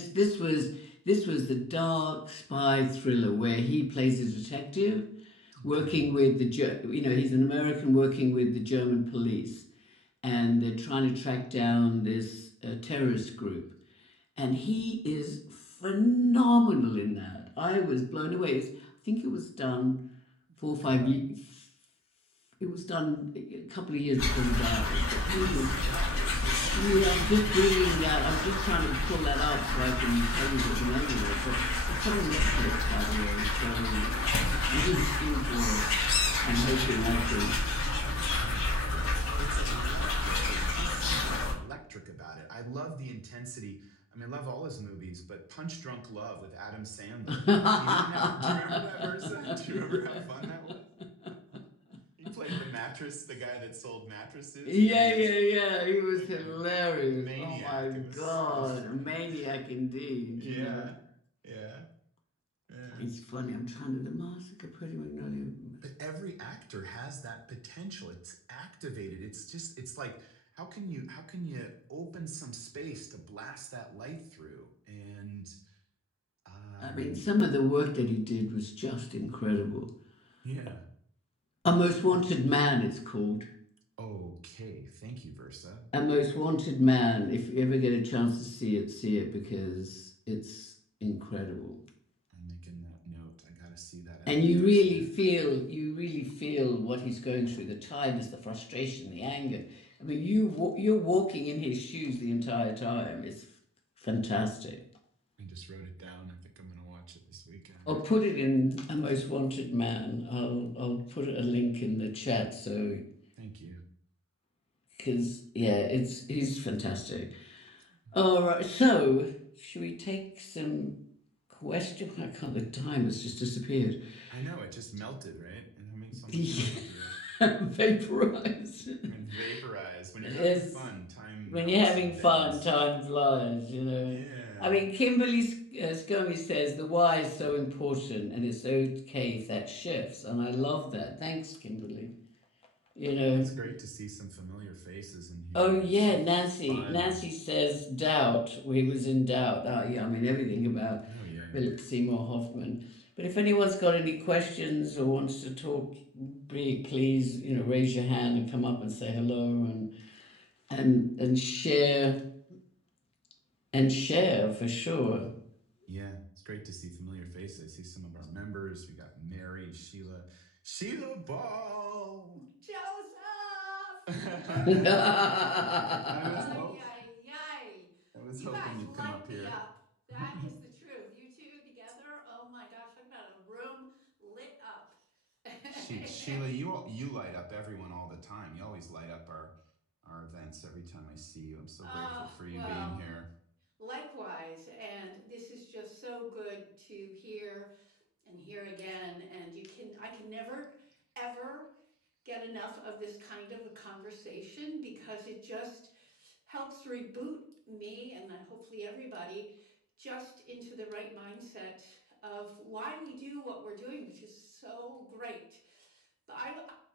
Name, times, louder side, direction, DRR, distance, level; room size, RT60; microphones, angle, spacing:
voice 1, 0.0-5.1 5.6-9.6 10.2-13.7 14.4-15.4 15.8-18.7 19.1-20.0 20.6-21.2 22.6-25.7 26.7-31.6 31.9-35.8 36.4-37.5 47.3-48.8 49.5-50.0 51.2-51.3 52.5-52.6 54.7-60.8 62.9-65.7 76.8-79.9 81.6-83.5 85.9-90.7 91.0-91.8 94.3-103.3 104.0-104.8 107.9-113.0 115.0-117.7 118.1-119.3 119.6-120.9 121.6-124.4 126.3-129.6 130.2-130.7 131.5-134.2 134.6-142.1 143.0-143.5 145.5-151.0 151.4-152.8 153.2-155.9 156.1-160.2 160.7-162.2 163.7-165.3 174.7-176.4, left 2 dB, 25° left, 4 dB, 0.5 m, -29 dB
voice 2, 5.5-6.0 20.8-21.1 25.2-28.6 28.9-29.2 36.4-47.4 47.8-50.9 51.5-51.6 51.9-55.2 56.1-59.6 60.3-61.0 61.4-61.9 62.7-63.1 65.8-75.6 76.5-77.2 80.4-80.8 82.0-82.2 84.0-85.9 92.3-95.1 105.4-108.0 113.4-113.8 118.1-118.2 124.3-127.1 129.1-132.5 134.1-134.8 143.3-146.2 146.7-147.1 151.1-151.6 165.9-172.4 174.1-175.0 176.1-176.8 178.1-179.5 180.1-180.5 185.7-189.5 190.0-193.2, right 4 dB, 65° right, 6 dB, 0.4 m, -42 dB
sound 1, 24.2-41.5, left 2 dB, 70° left, 0.7 m, -29 dB
voice 3, 172.6-174.0 174.5-175.6 176.1-177.9 178.3-179.7 180.1-183.9 184.2-184.8 185.4-186.4 191.8-193.0 193.8-197.9 198.2-201.6 202.2-207.4 207.7-216.7, right 2 dB, 45° right, -2 dB, 1.0 m, -44 dB
3.3 x 2.5 x 4.0 m, 0.62 s
head